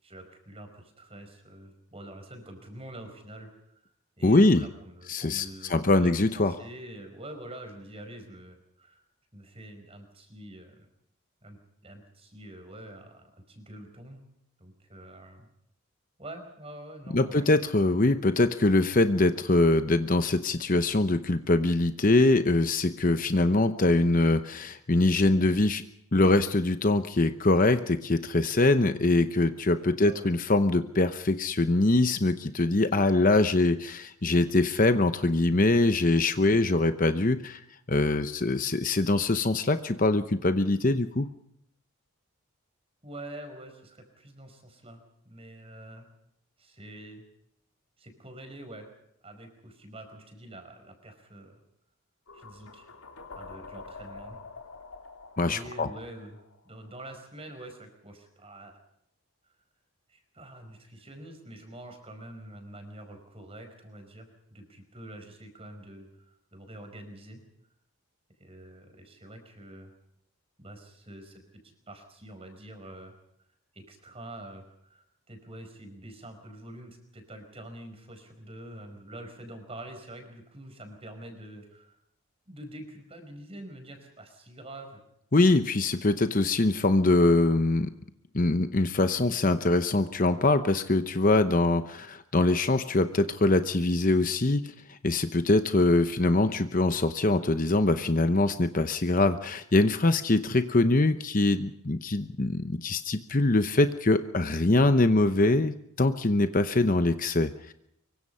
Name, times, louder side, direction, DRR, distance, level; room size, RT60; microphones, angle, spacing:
voice 1, 0.0-3.5 3.8-3.9 4.2-9.0 9.3-10.9 11.4-11.6 11.8-14.2 14.6-15.5 16.2-17.5 29.9-30.3 43.0-46.1 46.6-47.2 48.0-48.9 49.2-51.6 52.3-52.9 53.3-54.4 55.4-58.8 60.1-67.4 68.4-69.9 70.6-73.1 73.7-82.0 82.5-85.0, right 1 dB, 25° right, 6 dB, 5.0 m, -46 dB
voice 2, 4.2-4.6 5.1-6.5 17.1-25.8 26.1-41.3 55.4-55.9 85.3-87.9 88.3-107.7, left 2 dB, 35° left, 10 dB, 0.9 m, -23 dB
sound 1, 52.3-57.2, left 4 dB, 75° left, 3.2 m, -47 dB
24.5 x 23.5 x 5.6 m, 0.74 s
head